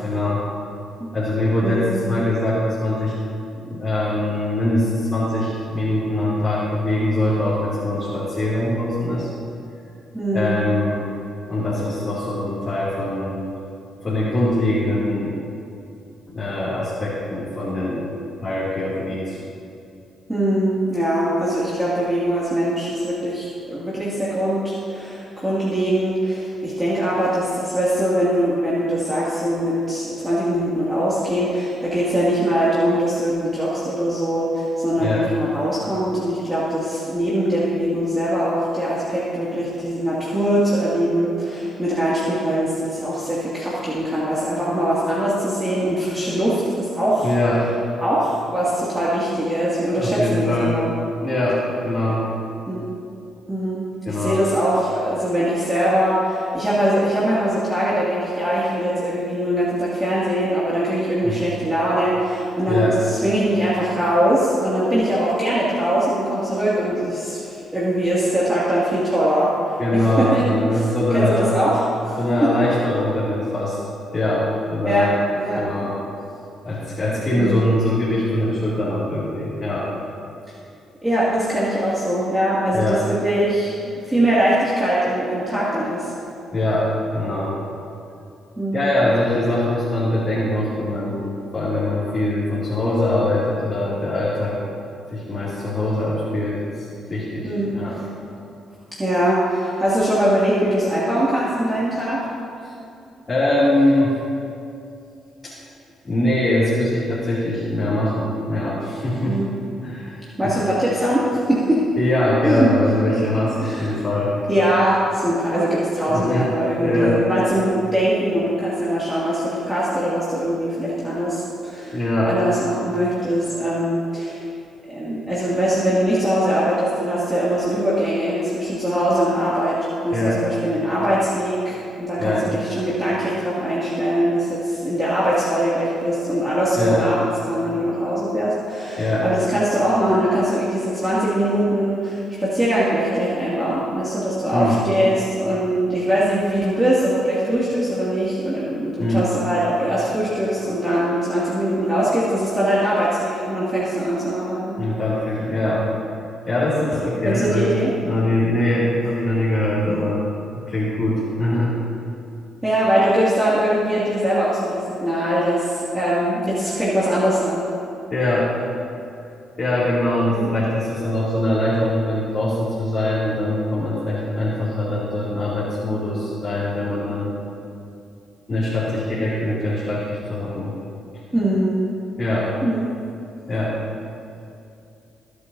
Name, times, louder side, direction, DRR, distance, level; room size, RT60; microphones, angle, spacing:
voice 1, 0.0-0.4 1.1-3.1 3.5-9.3 10.3-11.1 11.5-13.4 14.0-15.4 16.3-18.1 18.4-19.4 35.0-35.3 47.2-47.7 49.9-50.8 51.2-52.2 54.0-54.4 61.2-61.4 62.7-63.0 69.8-71.5 72.2-73.8 74.1-75.1 75.5-76.0 76.6-79.9 82.7-83.0 86.5-87.6 88.7-94.6 95.1-98.0 102.6-102.7 103.3-104.2 105.4-105.6 106.0-109.4 109.8-110.5 112.0-114.3 116.1-116.5 116.8-117.2 121.9-122.3 130.1-130.4 132.2-132.5 136.8-137.0 139.0-139.3 144.5-144.8 149.0-149.3 154.8-155.9 156.4-157.7 158.0-160.2 160.5-161.7 168.1-168.5 169.6-177.3 178.5-180.7 182.2-182.5 183.5-183.8, left 1 dB, 30° left, -9 dB, 2.7 m, -22 dB
voice 2, 1.6-2.0 10.1-10.5 20.3-24.6 24.9-47.4 48.0-50.9 52.7-52.9 53.5-70.4 70.7-70.9 71.1-72.5 74.8-75.1 75.4-75.9 77.3-77.6 81.0-86.1 88.6-88.9 97.4-97.7 99.0-102.2 109.2-109.5 110.4-111.8 112.4-112.7 113.6-114.0 114.5-124.4 124.9-129.8 130.0-154.8 157.2-157.9 158.7-158.9 159.9-160.1 162.6-167.7 170.3-170.5 181.3-181.8 182.6-182.8, equal, 15° right, -9 dB, 2.4 m, -22 dB
22.5 x 8.4 x 2.8 m, 2.6 s
cardioid pair, 90°, 0 cm